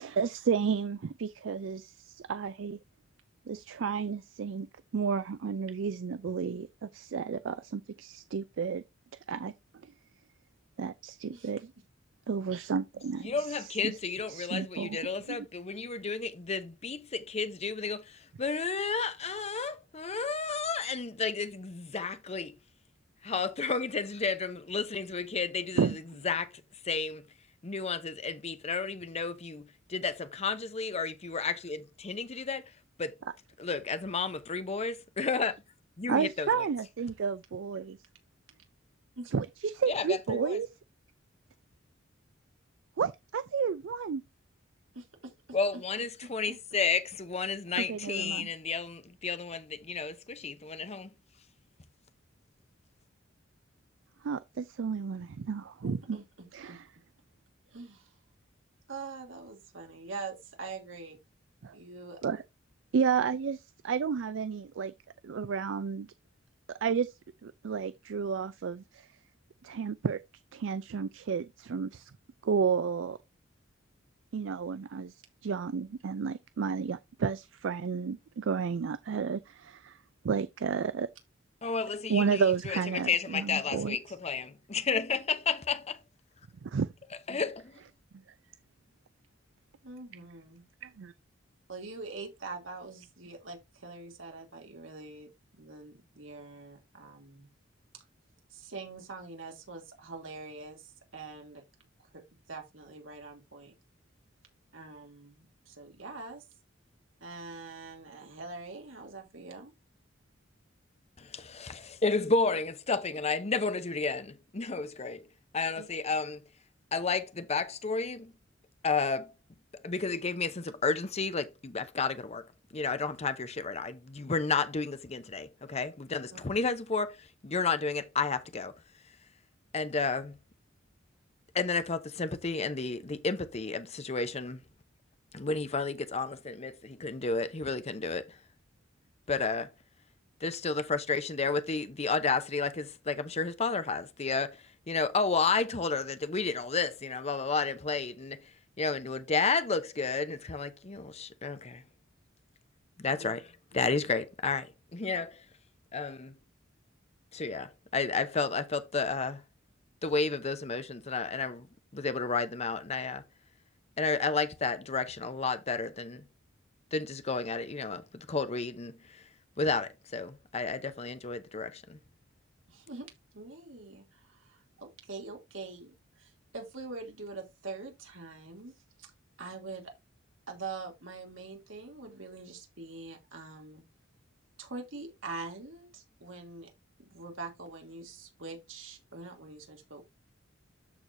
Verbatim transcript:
the same because I was trying to think more unreasonably upset about something stupid to act that stupid over something. You don't have kids, so you don't realize simple. What you did, Alyssa, but when you were doing it, the beats that kids do when they go, and like it's exactly how throwing a tantrum tantrum, listening to a kid, they do those exact same nuances and beats. And I don't even know if you did that subconsciously or if you were actually intending to do that. But look, as a mom of three boys, you I hit those ones. I was trying to think of boys. What did you say? Yeah, I've got three boys? boys. What? I think one. Well, one is twenty-six, one is nineteen, okay, and the other, the other one that, you know, is Squishy, the one at home. Oh, that's the only one I know. Oh, that was funny. Yes, I agree. You. But, yeah, I just, I don't have any, like, around, I just, like, drew off of temper tantrum kids from school, you know, when I was young, and, like, my best friend growing up had, a, like, a, oh, well, listen, one you, of those you kind of tantrum like that last week, so play him. Well, you ate that. That was, like Hillary said, I thought you really, the, your um, sing-songiness was hilarious and definitely right on point. Um, so, yes. And uh, Hillary, how was that for you? It was boring and stuffing, and I never want to do it again. No, it was great. I honestly, um, I liked the backstory, uh, because it gave me a sense of urgency. Like, I've got to go to work. You know, I don't have time for your shit right now. I, you, we're not doing this again today, okay? We've done this twenty times before. You're not doing it. I have to go. And uh, and then I felt the sympathy and the, the empathy of the situation when he finally gets honest and admits that he couldn't do it. He really couldn't do it. But uh, there's still the frustration there with the, the audacity, like his like I'm sure his father has. The, uh, you know, oh, well, I told her that, that we did all this, you know, blah, blah, blah, and played, and... You know, and well, Dad looks good, and it's kind of like, you know, sh- okay. That's right. Daddy's great. All right. You know, um, so yeah, I, I felt, I felt the, uh, the wave of those emotions, and I, and I was able to ride them out, and I, uh, and I, I liked that direction a lot better than, than just going at it, you know, with the cold read and without it. So I, I definitely enjoyed the direction. Yay. Okay, okay. If we were to do it a third time, I would, the, my main thing would really just be, um, toward the end, when, Rebecca, when you switch, or not when you switch, but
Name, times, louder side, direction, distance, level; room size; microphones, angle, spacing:
voice 1, 0.0-2.8 3.5-4.7 4.9-8.8 9.3-9.5 10.8-11.6 12.3-13.3 13.8-14.0 14.3-15.0 15.3-15.5 25.8-26.0 36.1-38.0 39.3-40.7 43.0-44.2 47.8-48.5 54.2-56.2 56.5-56.8 61.6-61.8 62.2-62.4 62.9-64.9 65.2-66.1 66.7-67.1 67.4-69.1 69.6-70.2 70.5-72.1 72.4-73.2 74.3-75.1 75.4-80.0 80.2-81.1 82.1-84.0 86.6-86.9 90.8-91.1, right 6 dB, 70° right, 0.4 m, -31 dB
voice 2, 11.3-11.6 39.2-39.3 44.9-45.3 46.2-46.6 55.8-56.8 57.7-58.1 58.9-61.2 61.7-62.2 87.3-87.4 89.8-90.6 91.7-97.5 97.9-98.0 98.5-101.6 102.1-103.7 104.7-106.4 107.2-109.7 115.8-115.9 126.3-126.7 153.2-153.3 153.7-153.9 172.7-178.7 179.0-179.1 179.4-179.9 180.5-183.8 184.6-186.7 187.0-190.0, right 3 dB, 85° right, 2.7 m, -44 dB
voice 3, 13.2-22.6 23.2-25.9 26.2-27.2 27.6-32.7 33.0-33.2 33.6-35.6 36.0-36.7 39.9-40.6 45.5-51.1 81.6-86.0 87.3-87.6 111.2-115.2 115.5-116.4 116.9-118.3 118.8-119.3 119.8-122.5 122.7-128.8 129.7-130.4 131.5-134.6 135.3-138.4 139.3-139.7 140.4-148.5 148.8-151.8 153.0-155.4 155.9-156.4 157.3-159.4 160.0-161.7 161.9-163.2 164.0-166.2 166.9-169.2 169.6-172.0, left 4 dB, 35° left, 0.7 m, -32 dB
13.0 x 4.6 x 2.6 m
head